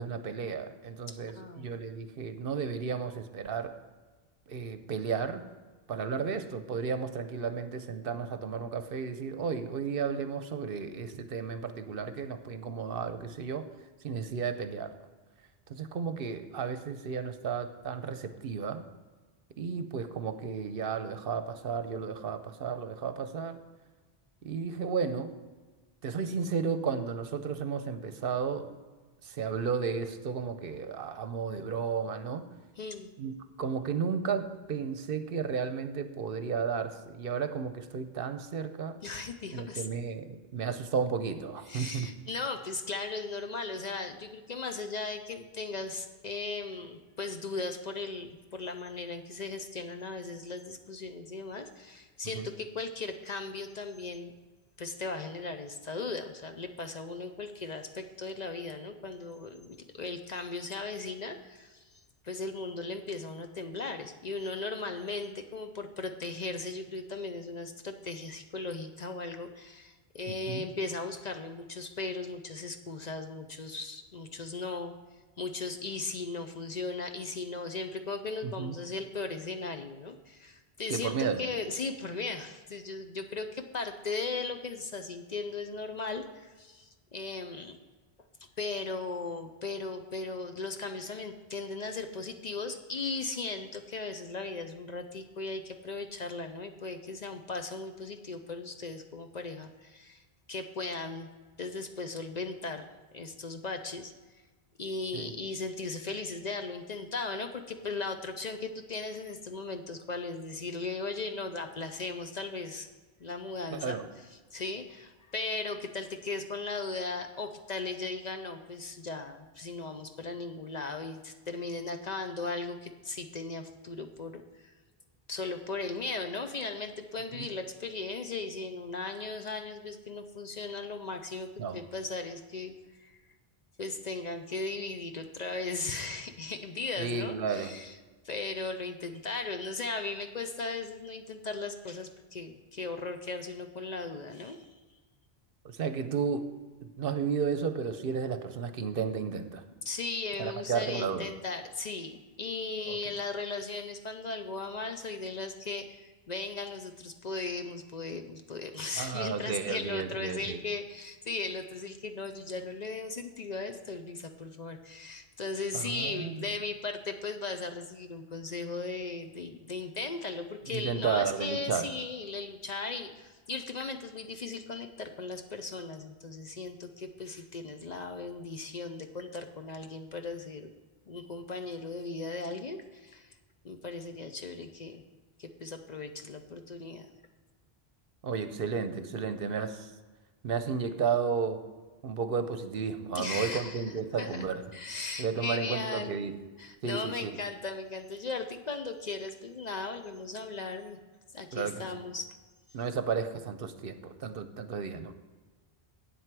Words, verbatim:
una pelea. Entonces Ah, yo le dije, no deberíamos esperar eh, pelear para hablar de esto. Podríamos tranquilamente sentarnos a tomar un café y decir, hoy, hoy día hablemos sobre este tema en particular que nos puede incomodar o qué sé yo, sin necesidad de pelear. Entonces como que a veces ella no está tan receptiva y pues como que ya lo dejaba pasar, yo lo dejaba pasar, lo dejaba pasar. Y dije, bueno, te soy sincero, cuando nosotros hemos empezado, se habló de esto como que a, a modo de broma, ¿no? sí. Y como que nunca pensé que realmente podría darse. Y ahora como que estoy tan cerca, Ay, como que Dios. me, me ha asustado un poquito. No, pues claro, es normal. O sea, yo creo que más allá de que tengas em, pues dudas por el, por la manera en que se gestionan a veces las discusiones y demás, siento Ujú. que cualquier cambio también pues te va a generar esta duda. O sea, le pasa a uno en cualquier aspecto de la vida, ¿no? Cuando el cambio se avecina, pues el mundo le empieza a uno a temblar. Y uno normalmente, como por protegerse, yo creo que también es una estrategia psicológica o algo, eh, Ujú. empieza a buscarle muchos peros, muchas excusas, muchos, muchos no, muchos y si no funciona, y si no, siempre como que nos vamos Ujú. hacia el peor escenario, ¿no? Te Sí, por siento miedo. que, sí, por miedo. Entonces, Yo, yo creo que parte de lo que estás sintiendo es normal. em, pero, pero, pero los cambios también tienden a ser positivos y siento que a veces la vida es un ratico y hay que aprovecharla, ¿no? Y puede que sea un paso muy positivo para ustedes como pareja, que puedan pues, después solventar estos baches y, Sí. y sentirse felices de haberlo intentado, ¿no? Porque pues la otra opción que tú tienes en estos momentos, ¿cuál es? Decirle, oye, nos aplacemos tal vez la mudanza, Claro. ¿sí? Pero qué tal te quedes con la duda o qué tal ella diga, no, pues ya, si no vamos para ningún lado y terminen acabando algo que sí tenía futuro por solo por el miedo, ¿no? Finalmente pueden vivir la experiencia y si en un año, dos años ves que no funciona, lo máximo que puede No. pasar es que pues tengan que dividir otra vez vidas, Sí, ¿no? claro. Pero lo intentaron, no sé, a mí me cuesta a veces no intentar las cosas porque qué horror quedarse uno con la duda, ¿no? O sea que tú no has vivido eso, pero sí eres de las personas que intenta, intenta. Sí, a mí Para me no quedarte con gustaría la duda. intentar, sí. Y Ok. en las relaciones cuando algo va mal, soy de las que, venga, nosotros podemos, podemos, podemos. Ah, ok, Mientras que ok, el ok, otro es el ok. que, sí, el otro es el que no, yo ya no le veo sentido a esto, Lisa, por favor. Entonces, sí, Ah, de mi parte, pues vas a recibir un consejo de, de, de inténtalo, porque el- no, es intentar, de que luchar. sí, le luchar y y últimamente es muy difícil conectar con las personas, entonces siento que pues si tienes la bendición de contar con alguien para ser un compañero de vida de alguien, me parecería chévere que, que pues aproveches la oportunidad. Oye, excelente, excelente. Me has, me has inyectado un poco de positivismo. Ah, me voy contento de esta conversa. Voy a tomar en cuenta lo que Genial. dices. Sí, No, sí, me sí. encanta, me encanta ayudarte y cuando quieras, pues nada, volvemos a hablar. Aquí Claro que sí. estamos. No desaparezcas tantos tiempos, tanto, tantos días, ¿no?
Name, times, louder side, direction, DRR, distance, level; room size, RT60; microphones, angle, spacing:
voice 1, 0.0-3.8 4.5-5.5 5.9-13.7 14.0-14.9 15.7-18.8 19.6-23.6 24.4-25.3 26.0-28.7 29.2-32.4 33.2-39.0 39.5-42.3 52.2-52.5 70.3-70.6 78.4-78.8 80.9-81.4 105.1-105.3 113.7-114.1 127.3-127.5 131.6-131.8 137.0-137.7 145.6-146.5 146.8-149.6 150.4-151.3 152.9-153.0 159.0-160.6 165.7-166.4 170.7-171.9 188.2-189.9 190.4-191.7 192.0-194.8 195.2-196.3 196.8-197.3 201.5-202.1 202.7-205.1, right 6 dB, 65° right, 10 dB, 0.8 m, -33 dB
voice 2, 1.3-1.7 32.8-33.1 39.0-39.9 41.7-54.3 54.8-61.9 62.2-74.9 75.4-87.8 88.6-100.2 100.5-101.3 101.6-102.9 103.1-104.1 104.8-112.9 113.2-114.0 114.5-124.7 125.3-133.2 133.8-138.0 138.2-144.7 149.8-180.7 181.1-183.4 183.6-185.0 185.4-187.1 193.1-194.5 194.7-196.1 196.6-201.0 201.3-202.3, left 3 dB, 50° left, 7 dB, 0.7 m, -37 dB
8.5 x 7.9 x 5.9 m, 1.3 s
omnidirectional pair, 1.0 m